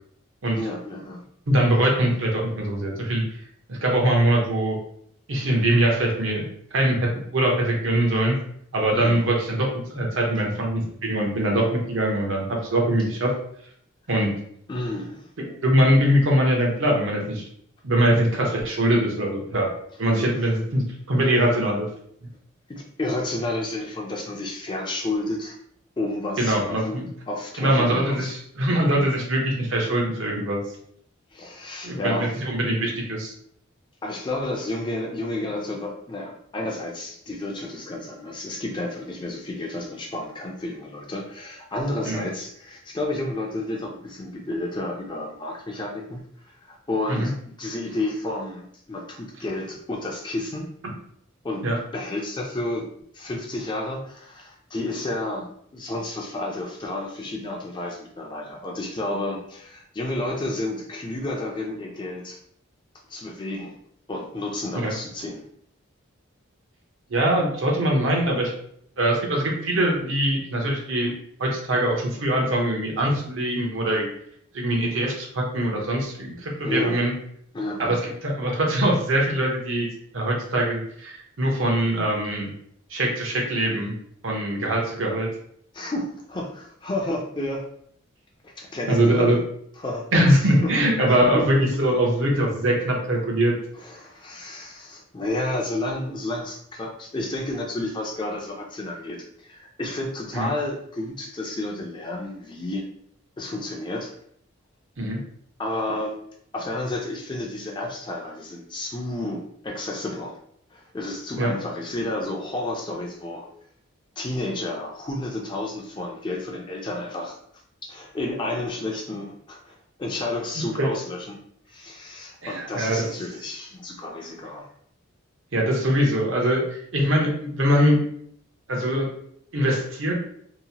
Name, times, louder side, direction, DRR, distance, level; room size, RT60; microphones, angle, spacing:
voice 1, 0.5-1.2 8.9-9.3 14.7-15.3 22.7-25.6 26.0-28.3 28.9-29.2 31.3-32.3 34.0-50.7 51.4-52.9 53.1-62.4 63.1-63.7 64.1-65.4 76.6-77.0 77.5-78.0 85.7-87.6 88.4-89.4 89.8-90.1 90.4-90.9 91.3-91.6 93.8-102.9 103.4-104.1 105.6-106.1 106.5-110.4 110.7-113.5 114.2-117.4 117.8-121.4 121.7-124.7, left 2 dB, 20° left, 0 dB, 0.4 m, -31 dB
voice 2, 1.5-3.2 3.7-4.8 5.3-6.4 6.7-8.4 8.7-13.3 14.1-14.3 15.6-17.4 17.8-19.7 20.0-21.9 26.4-27.1 27.6-30.6 31.8-33.3 42.1-42.3 47.1-47.3 51.6-51.8 64.7-64.9 67.1-68.5 69.0-71.1 71.4-74.1 74.5-77.1 77.8-79.9 80.1-82.5 82.9-83.9 84.2-85.3 88.9-89.4 90.1-93.5 100.3-100.5 105.0-105.2 111.4-111.5 120.8-120.9 122.4-123.1 125.5-128.0 128.7-129.1 129.5-130.1, right 1 dB, 70° right, -1 dB, 0.7 m, -22 dB
2.9 x 2.1 x 2.7 m, 0.66 s
head